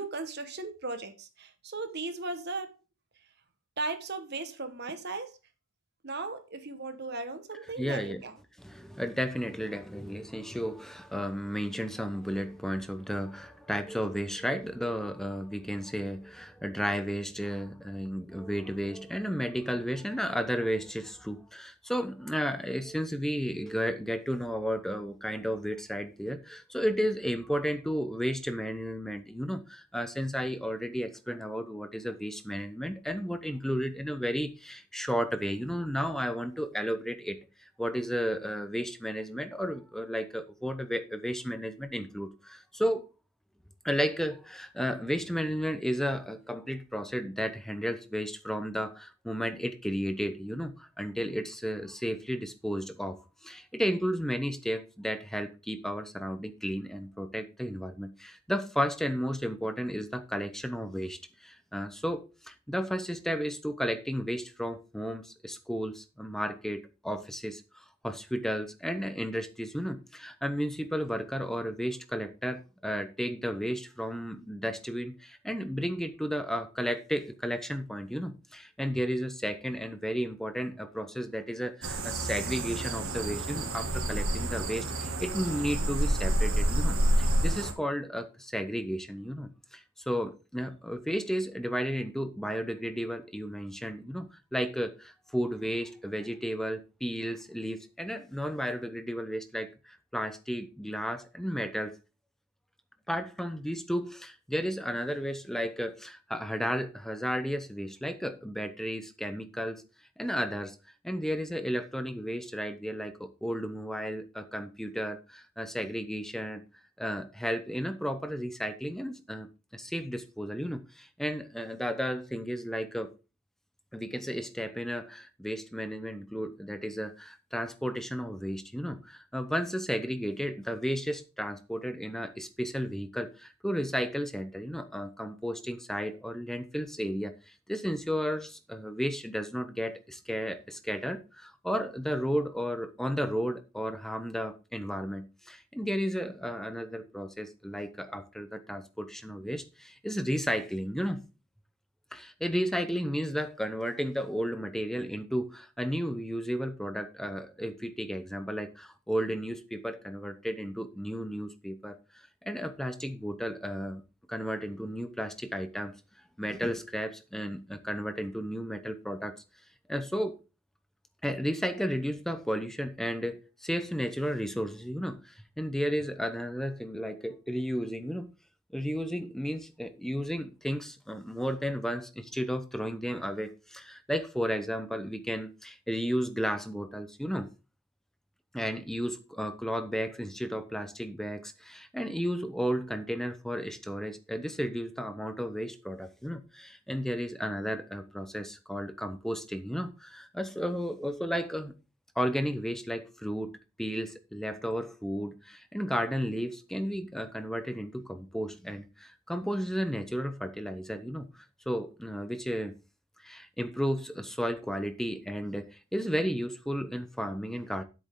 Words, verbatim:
construction projects. So these was the types of waste from my side. Now if you want to add on something, Yeah, then you yeah. can. Uh, definitely, definitely. Since you uh, mentioned some bullet points of the types of waste, right? The uh, we can say uh, dry waste, uh, uh, wet waste, and uh, medical waste, and uh, other wastes too. So, uh, since we get, get to know about uh, kind of waste right there, so it is important to waste management. You know, uh, since I already explained about what is a waste management and what included in a very short way. You know, now I want to elaborate it. What is a, uh waste management, or uh, like uh, what a wa- waste management includes? So uh, like uh, uh, waste management is a, a complete process that handles waste from the moment it created, you know, until it's uh, safely disposed of. It includes many steps that help keep our surrounding clean and protect the environment. The first and most important is the collection of waste. Uh, so the first step is to collecting waste from homes, schools, market, offices, hospitals, and industries. You know, a municipal worker or waste collector uh, take the waste from dustbin and bring it to the uh, collect collection point. You know, and there is a second and very important uh, process, that is a, a segregation of the waste. You know, after collecting the waste, it need to be separated. You know, this is called a segregation. You know, so uh, waste is divided into biodegradable. You mentioned, you know, like uh, food waste, vegetable peels, leaves, and a non-biodegradable waste like plastic, glass, and metals. Apart from these two, there is another waste like uh, ha- hadar- hazardous waste like uh, batteries, chemicals, and others. And there is a electronic waste right there, like a old mobile, a computer. Uh, segregation uh, help in a proper recycling and uh, a safe disposal, you know. And uh, the other thing is like uh, we can say a step in a waste management include, that is a transportation of waste. You know, uh, once it's segregated, the waste is transported in a special vehicle to recycle center, you know, uh, composting site or landfills area. This ensures uh, waste does not get sca- scattered or the road or on the road or harm the environment. And there is a, uh, another process like uh, after the transportation of waste is recycling. You know, a recycling means the converting the old material into a new usable product. Uh, if we take example like old newspaper converted into new newspaper, and a plastic bottle uh, convert into new plastic items, metal scraps and uh, convert into new metal products. Uh, so uh, recycle reduce the pollution and saves natural resources, you know. And there is another thing like uh, reusing. You know, reusing means uh, using things uh, more than once instead of throwing them away. Like for example, we can reuse glass bottles, you know, and use uh, cloth bags instead of plastic bags, and use old container for storage. Uh, this reduce the amount of waste product, you know. And there is another uh, process called composting. You know, uh, so also like uh, organic waste like fruit peels, leftover food, and garden leaves can be uh, converted into compost. And compost is a natural fertilizer, you know, so uh, which uh, improves uh, soil quality and is very useful in farming and gardening.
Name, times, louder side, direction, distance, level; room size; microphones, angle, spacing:
voice 1, 0.0-2.7 3.8-5.3 6.0-8.3, right 3 dB, 50° right, 1.5 m, -37 dB
voice 2, 7.8-8.2 8.6-43.0 43.8-102.0 103.1-109.8 110.2-110.8 111.0-116.6 117.0-123.1 123.9-151.2 152.1-162.0 162.4-164.0 164.3-165.9 166.4-169.4 169.9-170.4 171.2-178.3 178.7-187.5 188.5-201.7 202.2-203.5 203.8-211.3 211.7-212.7 213.2-217.8, equal, ahead, 0.8 m, -33 dB
sound 1, 81.8-87.7, right 1 dB, 70° right, 2.1 m, -28 dB
9.9 x 8.4 x 3.8 m
head